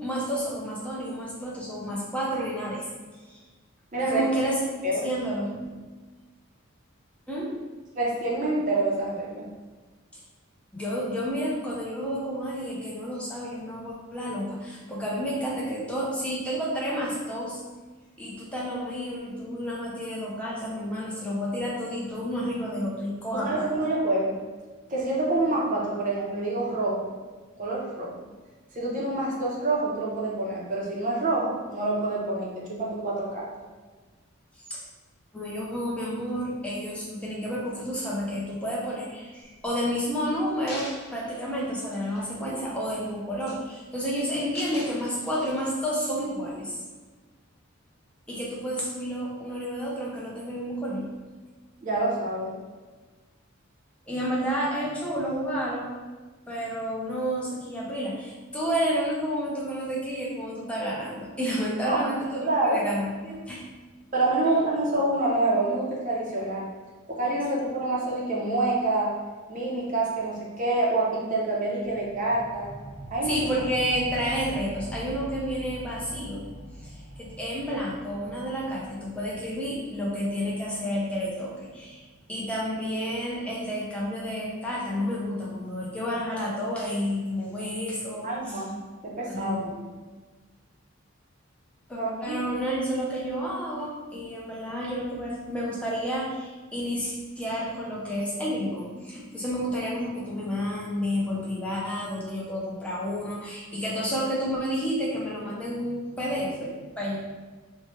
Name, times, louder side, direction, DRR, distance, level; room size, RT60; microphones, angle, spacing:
voice 1, 0.0-2.9 3.3-3.4 4.0-4.7 5.0-5.7 7.3-7.5 10.7-17.6 18.2-23.7 34.7-34.8 35.3-46.8 48.3-51.0 54.1-56.0 56.5-63.6 73.2-76.5 76.8-82.0 82.3-88.6 89.3-89.9 91.9-107.2, equal, 5° left, -6 dB, 0.5 m, -30 dB
voice 2, 3.9-4.2 4.8-5.0 8.0-9.5 23.3-24.4 24.9-27.1 27.6-28.2 28.7-33.5 51.8-52.5 61.8-62.1 62.4-62.8 64.1-66.7 67.1-69.1 69.5-72.7 73.1-73.4 88.2-88.8 89.0-89.6 92.0-92.4, right 2 dB, 35° right, -4 dB, 0.6 m, -27 dB
sound 1, 39.6-39.8 40.4-42.5 42.9-43.1 43.4-44.0 44.3-46.0 46.6-46.7, left 1 dB, 50° left, 0.9 m, -44 dB
sound 2, 71.8-82.9, equal, 75° right, 0.7 m, -43 dB
3.0 x 2.1 x 3.1 m, 1.4 s
head